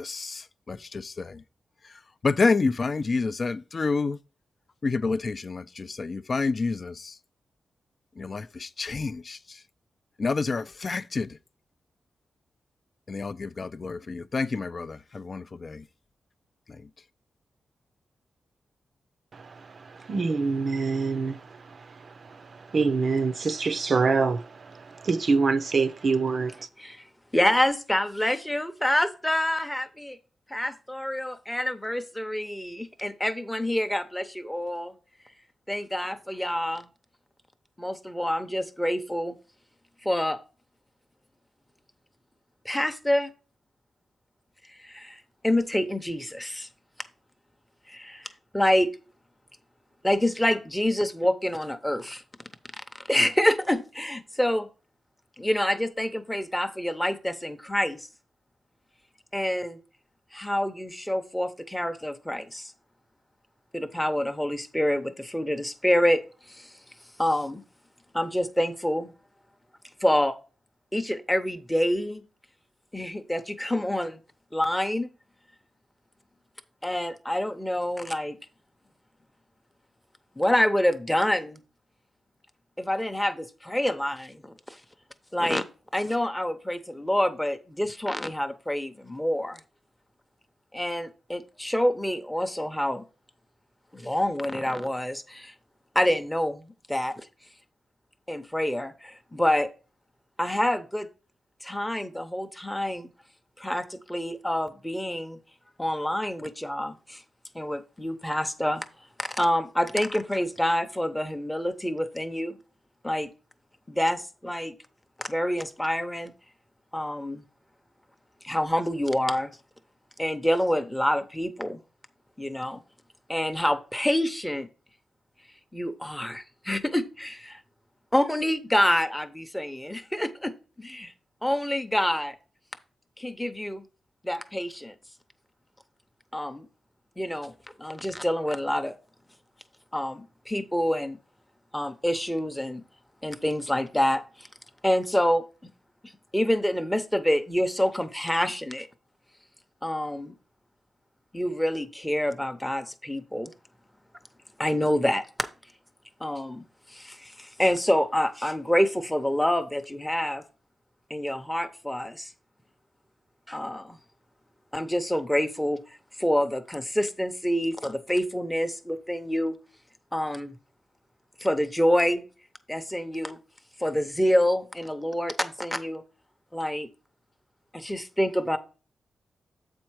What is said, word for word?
let's just say. But then you find Jesus that through rehabilitation, let's just say, you find Jesus and your life is changed. And others are affected. And they all give God the glory for you. Thank you, my brother. Have a wonderful day. Night. Amen. Amen. Sister Sorrell, did you want to say a few words? Yes, God bless you, Pastor. Happy pastoral anniversary. And everyone here, God bless you all. Thank God for y'all. Most of all, I'm just grateful for Pastor imitating Jesus. Like, like it's like Jesus walking on the earth. So, you know, I just thank and praise God for your life that's in Christ and how you show forth the character of Christ through the power of the Holy Spirit with the fruit of the Spirit. Um, I'm just thankful for each and every day that you come online. And I don't know, like, what I would have done if I didn't have this prayer line. Like, I know I would pray to the Lord, but this taught me how to pray even more. And it showed me also how long-winded I was. I didn't know that in prayer, but I had a good time the whole time practically of being online with y'all and with you, Pastor. Um, I thank and praise God for the humility within you. Like, that's like very inspiring, um, how humble you are and dealing with a lot of people, you know, and how patient you are. Only God, I'd be saying, only God can give you that patience. Um, you know, um, just dealing with a lot of um, people and um, issues and, and things like that. And so even in the midst of it, you're so compassionate. Um, you really care about God's people. I know that. Um, and so I, I'm grateful for the love that you have in your heart for us. Uh, I'm just so grateful for the consistency, for the faithfulness within you, um, for the joy that's in you, for the zeal in the Lord that's in you. Like, I just think about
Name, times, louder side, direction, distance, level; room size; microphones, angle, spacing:
voice 1, 0.0-1.4 1.8-4.2 4.8-7.2 8.2-9.6 10.2-11.4 13.1-15.8 16.7-16.8, left 4 dB, 40° left, 0.4 m, -29 dB
voice 2, 19.3-26.7, right 4 dB, 50° right, 0.5 m, -26 dB
voice 3, 27.3-30.2 30.5-34.9 35.7-36.9 37.8-39.4 40.0-40.4 42.6-43.3 44.7-46.7 47.9-48.3 48.5-48.9 50.0-52.2 53.1-54.7 55.4-58.1 59.3-59.8 60.3-62.7 63.7-66.2 66.5-66.7 67.2-67.6 68.1-69.1 70.0-70.4 70.9-72.2 72.9-74.2 74.5-75.1 76.8-78.4 80.4-81.6 82.8-84.8 85.3-85.6 85.9-89.6 90.7-93.0 93.9-95.5 95.9-97.3 98.3-99.7 100.4-101.1 101.6-103.1 103.6-105.4 105.8-107.2 107.5-108.8 109.2-112.6 113.0-113.3 113.9-114.7 115.2-116.3 116.9-117.4 118.4-119.5 120.2-121.8 122.4-122.8 123.3-124.7 125.7-127.6 128.1-130.5 130.8-131.1 131.4-132.4 133.2-133.8 134.2-134.9 136.3-136.7 137.2-137.5 137.8-139.0 139.9-141.2 141.7-142.8 143.2-144.5 144.8-145.4 146.3-148.9 149.8-150.3 151.3-153.5 154.6-155.2 156.2-156.6 156.9-160.4 161.1-162.3 163.5-164.0 164.7-169.6 170.1-170.5 171.4-172.2 172.7-173.4 173.8-176.0 176.5-176.9 177.7-178.6, left 1 dB, 5° left, 0.7 m, -27 dB
8.0 x 4.4 x 4.6 m
wide cardioid pair, 130°, 0 cm